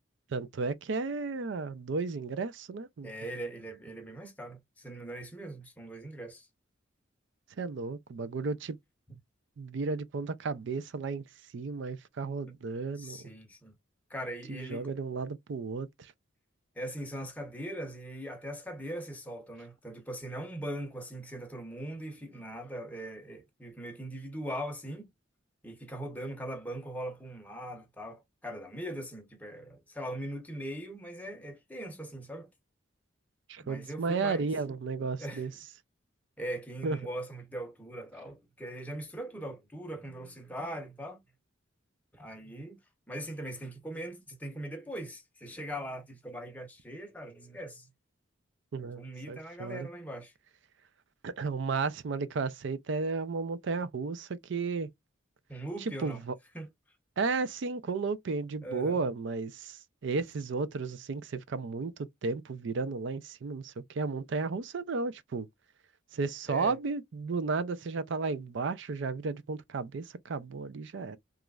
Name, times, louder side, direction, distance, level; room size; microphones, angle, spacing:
voice 1, 0.3-3.1 7.6-8.8 9.6-11.2 11.5-13.2 14.5-16.1 33.5-35.5 36.8-37.0 48.7-49.9 51.2-54.9 56.0-56.4 57.2-65.5 66.1-71.2, right 4 dB, 60° right, 0.4 m, -33 dB
voice 2, 3.0-6.5 9.1-9.2 12.9-13.7 14.1-14.9 16.7-25.1 25.6-32.5 33.6-34.5 35.2-35.5 36.4-41.2 42.1-42.8 43.1-47.9 48.8-50.3 55.5-56.2 56.5-56.7 58.6-59.0 66.5-66.8, right 1 dB, 10° left, 0.8 m, -40 dB
3.0 x 2.4 x 2.2 m
head